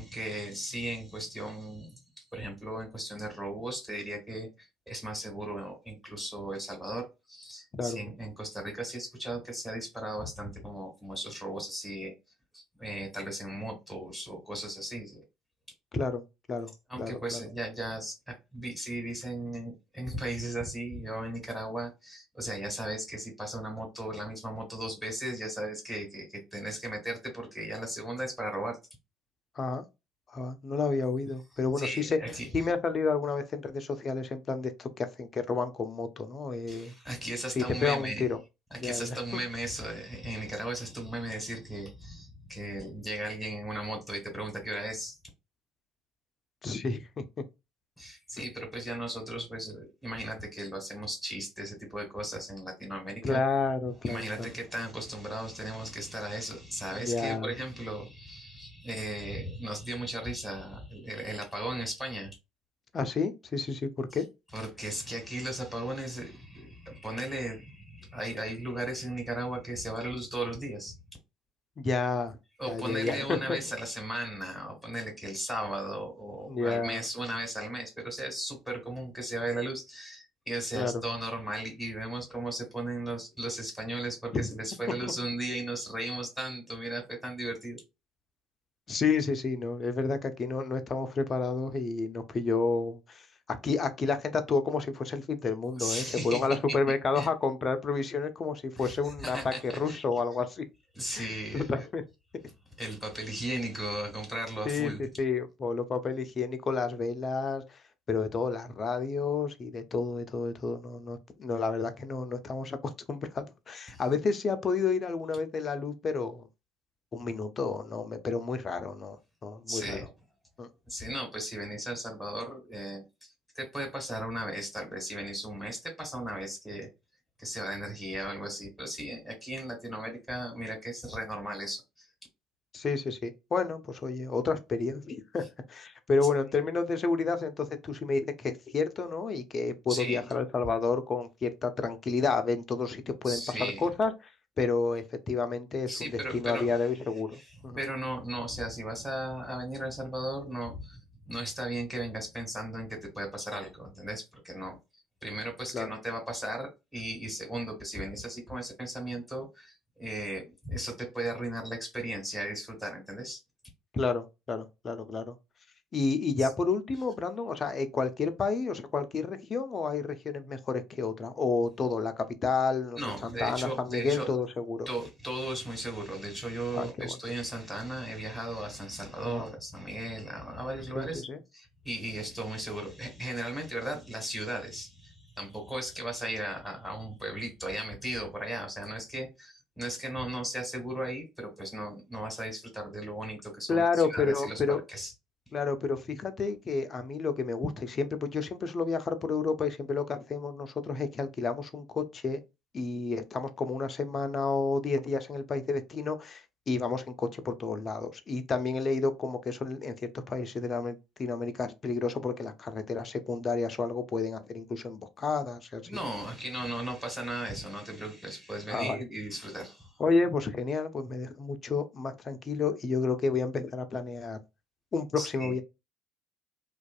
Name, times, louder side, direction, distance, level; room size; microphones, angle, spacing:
voice 1, 0.0-12.1 12.5-15.2 16.9-28.8 31.7-32.5 36.7-38.3 38.7-45.2 48.0-53.4 54.0-62.4 64.5-71.0 72.6-87.8 95.8-97.3 98.8-100.0 100.9-101.9 102.8-105.1 113.9-114.0 119.7-120.1 120.9-126.9 127.4-132.1 139.9-140.3 143.2-143.9 145.9-146.8 147.3-151.0 151.3-154.8 155.2-163.4 166.4-166.5 173.0-174.3 174.9-181.2 181.5-195.1 197.6-197.7 215.9-219.9 225.2-225.5, right 1 dB, 5° left, 1.5 m, -37 dB
voice 2, 15.9-16.2 16.5-16.7 17.0-17.4 29.6-29.8 30.3-32.2 32.5-36.9 37.6-38.4 38.8-39.2 46.6-47.2 48.4-48.5 53.2-54.5 57.0-57.5 62.9-64.3 71.8-72.3 72.7-73.6 76.5-77.0 80.7-81.0 88.9-100.6 101.2-102.0 104.7-107.8 108.1-116.4 117.1-119.2 119.4-120.0 120.6-120.7 132.7-144.1 144.6-147.8 155.7-155.9 163.9-165.4 165.9-174.9 176.8-177.2 179.2-179.4 181.0-181.4 193.7-194.8 195.5-202.4 202.7-209.9 210.3-215.8 218.7-219.0 220.0-224.4 224.9-225.6, left 4 dB, 40° left, 0.5 m, -30 dB
2.5 x 2.3 x 2.3 m
hypercardioid pair, 65°, 0 cm